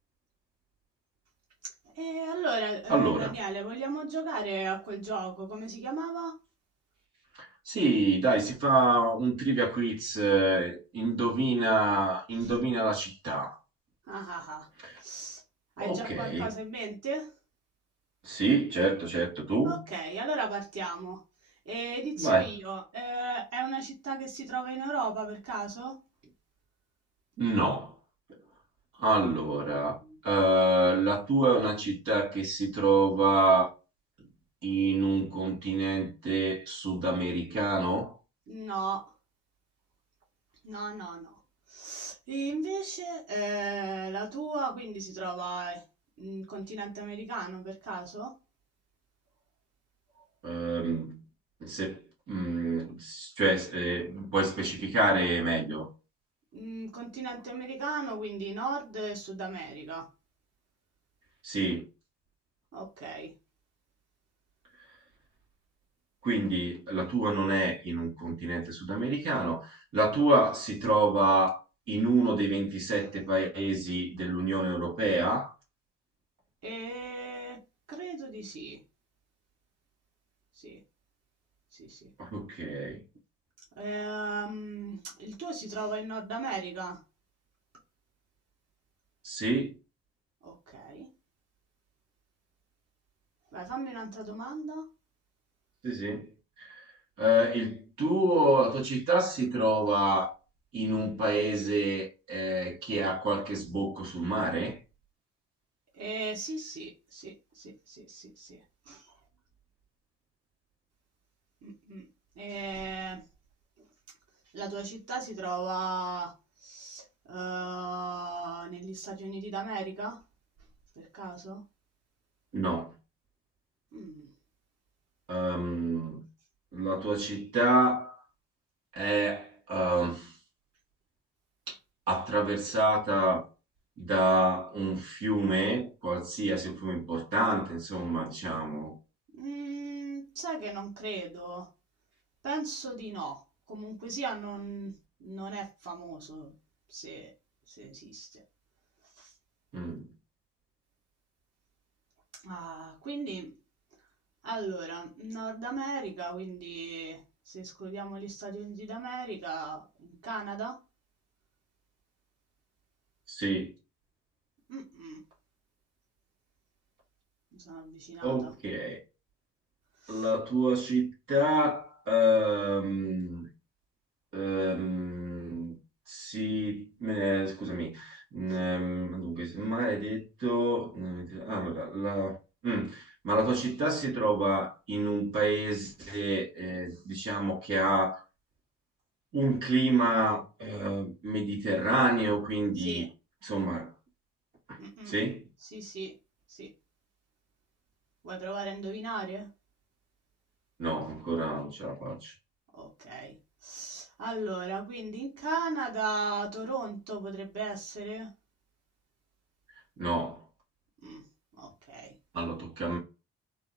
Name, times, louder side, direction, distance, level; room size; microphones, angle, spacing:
voice 1, 1.6-6.3 12.4-12.5 14.1-14.7 15.0-15.4 15.8-17.3 19.6-26.0 29.3-29.4 29.7-30.1 38.5-39.1 40.6-41.3 41.7-45.8 46.2-48.3 50.1-50.2 56.5-60.1 62.7-63.3 76.6-77.6 77.9-78.8 80.5-80.8 81.8-82.1 83.8-87.0 90.4-91.1 93.5-94.9 105.9-109.1 111.6-112.1 112.3-113.2 114.5-120.2 120.9-121.6 123.9-124.3 139.3-141.7 142.4-143.4 143.7-146.5 146.9-147.3 147.7-148.4 149.2-149.3 152.4-153.6 154.4-160.8 164.7-165.2 167.5-168.5 170.0-170.3 178.5-178.8 192.7-193.1 194.8-195.1 195.6-196.2 196.5-196.7 198.2-199.5 202.8-203.4 203.6-208.3 211.0-211.3 211.6-212.1, right 3 dB, 50° right, 1.4 m, -36 dB
voice 2, 2.9-3.3 7.4-13.6 14.8-14.9 15.8-16.5 18.2-19.8 22.2-22.4 27.4-27.9 29.0-30.0 30.2-33.7 34.6-38.1 50.4-51.2 51.6-55.9 61.4-61.9 66.2-71.6 71.9-75.5 82.2-83.0 89.2-89.7 95.8-96.3 96.6-96.8 97.2-100.3 100.7-104.8 122.5-122.9 125.3-126.2 126.7-128.2 128.9-130.3 131.7-131.8 132.1-133.4 134.0-138.9 149.7-150.1 163.3-163.7 168.2-169.0 170.1-173.5 174.3-175.8 176.1-182.4 182.6-188.2 189.3-193.1 193.4-193.9 194.7-194.8 195.1-195.4 200.8-202.3 210.0-210.4 212.3-213.0, right 2 dB, 80° right, 1.8 m, -28 dB
4.1 x 2.0 x 2.6 m
hypercardioid pair, 45°, 31 cm